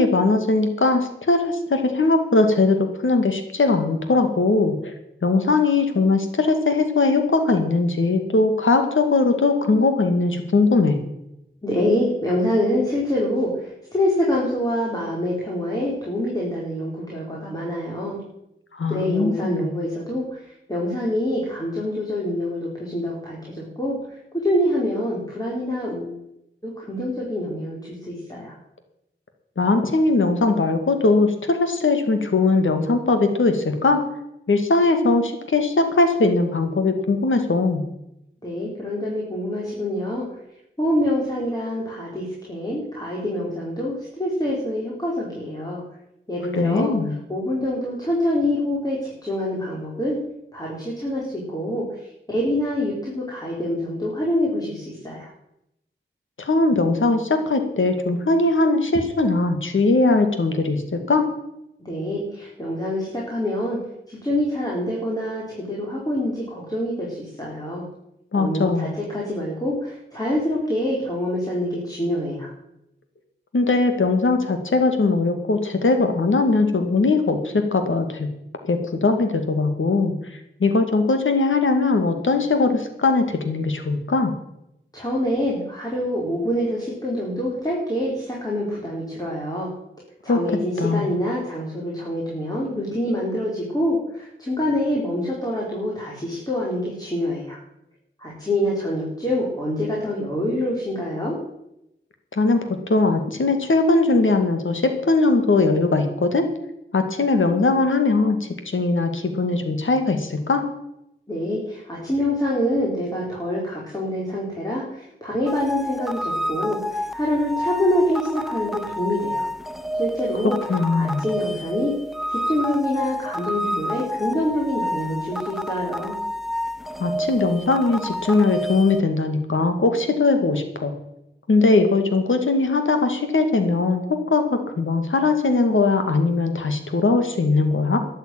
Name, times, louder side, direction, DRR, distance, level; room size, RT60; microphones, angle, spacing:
voice 1, 0.0-4.9 5.2-11.0 18.7-19.7 29.6-34.0 34.5-37.8 46.5-47.1 56.4-60.8 61.1-61.3 68.3-69.0 73.5-78.3 78.7-84.3 90.3-90.4 90.8-91.1 102.3-106.5 106.9-110.6 120.7-121.2 127.0-130.9 131.5-134.0 134.3-138.0, left 3 dB, 75° left, 6 dB, 2.2 m, -20 dB
voice 2, 11.6-18.2 18.9-20.4 20.7-24.0 24.4-26.2 26.6-28.5 38.4-40.3 40.8-45.8 46.3-46.9 47.3-50.2 50.5-52.0 52.3-55.3 61.8-63.8 64.1-67.8 68.3-72.5 84.9-89.7 90.2-97.6 98.2-101.4 111.3-119.5 120.0-120.6 121.0-121.9 122.3-126.2, left 1 dB, 20° left, -5 dB, 4.8 m, -25 dB
sound 1, 115.5-129.0, equal, ahead, 0.8 m, -29 dB
13.0 x 8.1 x 8.8 m, 0.83 s
wide cardioid pair, 65°, 20 cm